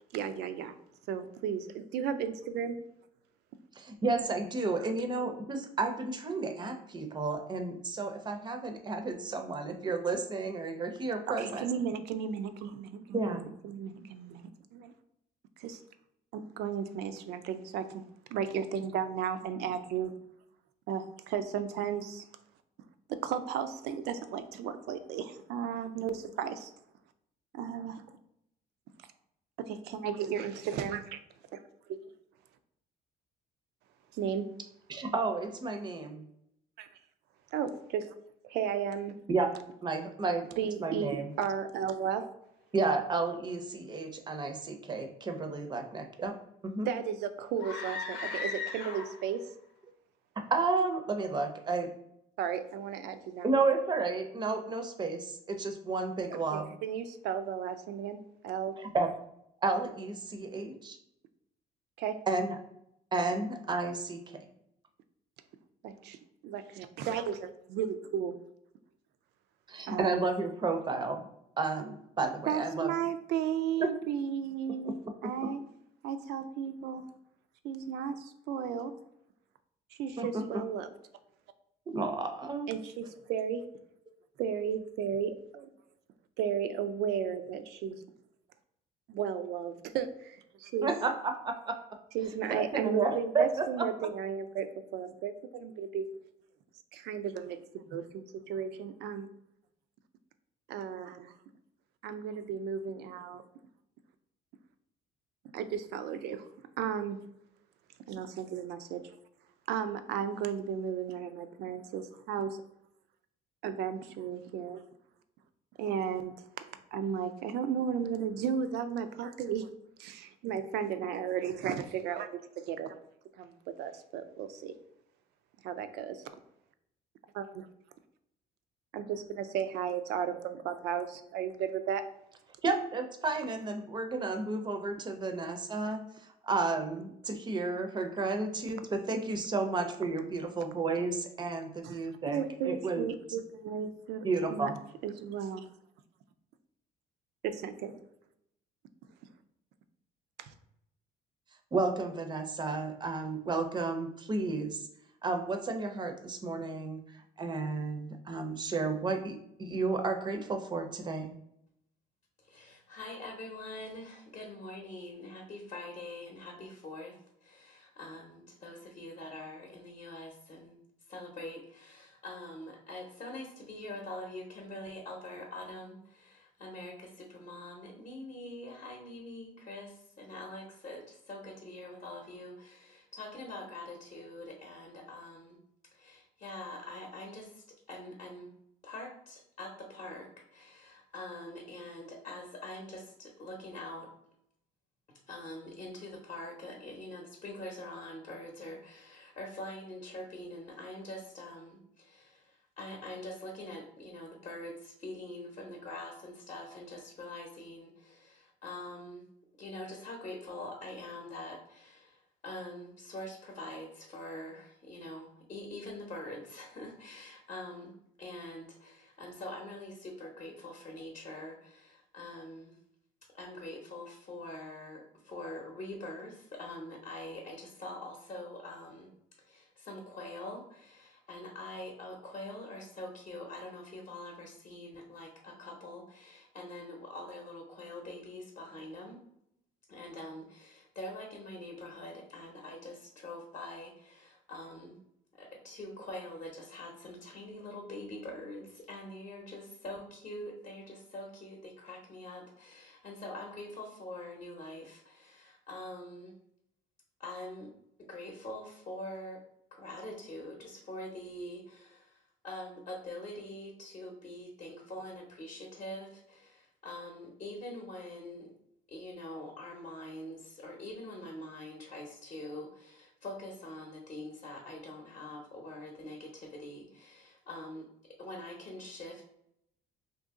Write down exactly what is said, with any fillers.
Yeah, yeah, yeah. So please, do you have Instagram? Yes, I do. And you know, this I've been trying to add people. And so if I haven't added someone, if you're listening or you're here Okay, give present. me a minute, give me a minute, give me a minute, give me a Yeah. minute, give me a minute, give me a minute, give me a minute. Because I'm going into my Instagram thing so I can write your thing down now and add you. Because uh, sometimes the Clubhouse thing doesn't like to work lately. Uh, no surprise. Uh, okay, can I get your Instagram name? Oh, it's my name. Oh, just K I M. Yeah, my my B E R L F. Yeah, L E C H N I C K, Kimberly Lechnick. Yep. Mm-hmm. That is a coolest last name. Okay, is it Kimberly Space? Um, let me look. I. Sorry, I want to add you now. No, it's all right. No, no space. It's just one big okay, love. Can you spell the last name again? L. L E C H. Okay. N N I C K. Lechnick. That is really cool. And um, I love your profile. Um, by the way, that's I love my baby. I I tell people she's not spoiled. She's just well loved. Aww. And she's very, very, very, very aware that she's well loved. she's she's my. I'm loving. That's one thing I am grateful for. I'm grateful that I'm going to be kind of a mixed emotion situation. Um. Uh. I'm gonna be moving out. I just followed you. Um, and I'll send you a message. Um, I'm going to be moving out of my parents' house eventually here. And I'm like, I don't know what I'm gonna do without my puppy. My friend and I are already trying to figure out ways to get her to come with us, but we'll see how that goes. Um, I'm just gonna say hi, it's Autumn from Clubhouse. Are you good with that? Yep, that's fine. And then we're gonna move over to Vanessa um, to hear her gratitudes. But thank you so much for your beautiful voice and the music. It was beautiful as well. Just a second. Welcome, Vanessa. Um, welcome, please. Um, what's on your heart this morning? And um, share what y- you are grateful for today. Hi, everyone. Good morning. Happy Friday and happy fourth um, to those of you that are in the U S and celebrate. Um, it's so nice to be here with all of you. Kimberly, Albert, Autumn, America's Supermom, Mimi. Hi, Mimi, Chris, and Alex. It's so good to be here with all of you talking about gratitude. And um, yeah, I, I'm just, I'm, I'm parked at the park. Um, and as I'm just looking out um, into the park, uh, you know, the sprinklers are on, birds are, are flying and chirping, and I'm just, um, I, I'm just looking at, you know, the birds feeding from the grass and stuff, and just realizing, um, you know, just how grateful I am that um, Source provides for, you know, e- even the birds. um, and um, so I'm really super grateful for nature. Um, I'm grateful for for rebirth. Um, I I just saw also um, some quail, and I uh, quail are so cute. I don't know if you've all ever seen like a couple, and then all their little quail babies behind them, and um, they're like in my neighborhood, and I just drove by um, uh, two quail that just had some tiny little baby birds, and they are just so cute. They are just so cute. They crack me up. And so I'm grateful for new life. Um, I'm grateful for gratitude, just for the um, ability to be thankful and appreciative, um, even when, you know, our minds, or even when my mind tries to focus on the things that I don't have or the negativity, um, when I can shift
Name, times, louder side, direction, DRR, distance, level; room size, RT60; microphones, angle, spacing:
voice 1, 0.1-0.8 1.1-2.8 11.3-14.9 15.6-15.8 16.3-18.0 18.3-20.1 20.9-22.3 23.1-26.7 27.5-28.0 29.7-31.2 31.5-31.6 34.1-34.4 36.8-36.9 37.5-38.1 38.4-39.1 40.6-42.3 46.9-49.4 52.4-53.5 56.3-58.2 58.4-58.7 62.0-62.1 65.8-66.2 66.4-68.4 69.9-70.2 72.5-74.9 75.2-75.6 76.0-77.0 77.6-78.9 79.9-80.9 82.7-83.6 84.4-85.7 86.4-88.0 89.1-90.9 92.1-96.1 96.9-99.3 100.7-101.3 102.0-103.4 105.5-106.5 106.8-107.2 108.1-109.0 109.7-112.6 113.6-114.8 115.8-116.3 116.7-119.7 120.0-122.9 123.4-124.7 125.6-126.2 127.3-127.7 128.9-132.0 141.8-144.7 145.0-145.7 147.4-147.9 150.4-150.5, right 8 dB, 80° right, 10 dB, 0.4 m, -34 dB
voice 2, 3.8-11.7 13.1-13.5 34.9-36.2 39.3-39.5 39.8-40.5 40.8-41.3 42.7-46.4 46.6-46.9 50.5-51.9 53.4-56.6 58.8-59.1 59.6-61.0 62.3-62.6 63.1-64.4 69.7-71.3 71.6-72.9 73.8-73.9 74.8-74.9 75.4-75.5 80.2-80.6 81.9-82.7 90.8-91.7 92.5-93.5 93.8-93.9 132.6-136.0 136.4-143.0 144.2-144.8 151.7-154.9 155.2-157.0 157.4-161.3, right 3 dB, 25° right, 6 dB, 0.5 m, -32 dB
sound 1, 47.6-49.4, left 5 dB, 85° left, 0.7 m, -37 dB
voice 3, 162.4-170.8 171.1-185.6 185.9-188.5 188.8-194.1 195.3-209.2 209.6-217.9 218.2-222.8 223.3-229.1 229.4-239.2 239.9-245.0 245.4-256.3 257.2-257.7 258.1-259.4 259.7-268.5 268.9-277.8 278.2-279.2, left 1 dB, 40° left, 0 dB, 0.7 m, -44 dB
2.8 x 2.6 x 3.5 m, 0.77 s
cardioid pair, 110°, 17 cm